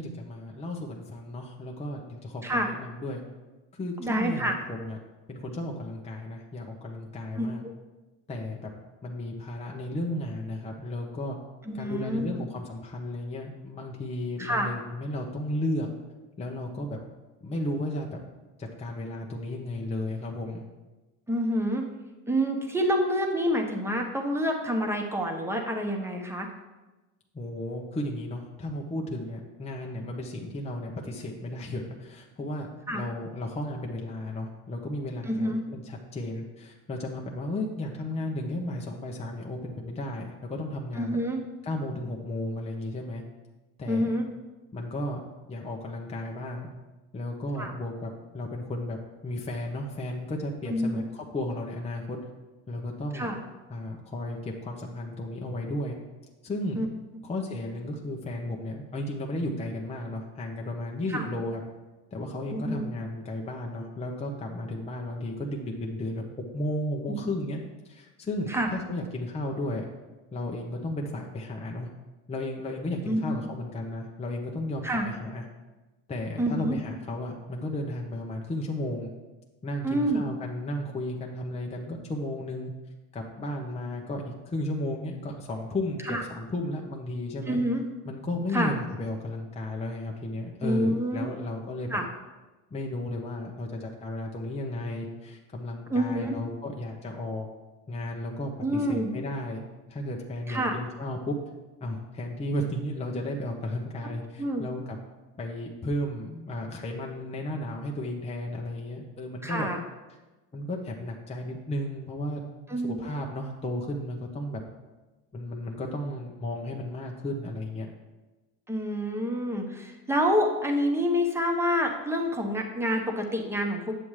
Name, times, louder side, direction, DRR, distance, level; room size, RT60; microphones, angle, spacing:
voice 1, 0.0-3.2 3.7-5.0 5.3-7.6 8.3-8.7 9.0-11.4 11.7-15.9 16.4-17.0 17.4-18.2 18.6-20.6 27.3-41.2 41.6-43.2 43.8-44.2 44.7-45.2 45.5-46.7 47.1-49.0 49.2-52.2 52.7-53.3 53.7-56.0 56.4-56.8 57.2-61.6 62.1-67.6 67.8-69.9 70.3-71.9 72.3-75.4 76.1-79.1 79.6-82.7 83.1-87.6 88.0-91.9 92.7-97.5 97.9-99.6 99.9-101.3 101.8-105.0 105.4-109.7 110.5-112.4 112.8-114.6 115.3-117.9, left 1 dB, 15° left, 0 dB, 0.8 m, -34 dB
voice 2, 4.0-4.6 7.3-7.7 11.6-12.4 14.4-14.7 21.3-21.8 22.3-26.5 32.9-33.0 35.2-35.6 40.9-41.4 43.9-44.3 47.6-47.7 50.7-51.0 53.1-53.4 56.8-56.9 57.1-57.2 61.1-61.3 62.5-62.9 67.1-67.2 68.5-68.7 73.0-73.5 74.8-75.1 76.4-76.7 79.8-80.2 86.0-86.2 87.5-87.8 88.5-88.7 90.6-91.2 91.9-92.0 95.9-96.4 98.6-99.1 100.5-100.8 104.4-104.6 109.4-109.8 112.7-112.9 118.7-123.9, equal, 5° right, 2 dB, 1.1 m, -27 dB
8.7 x 7.0 x 3.2 m, 1.1 s
supercardioid pair, 95°, 42 cm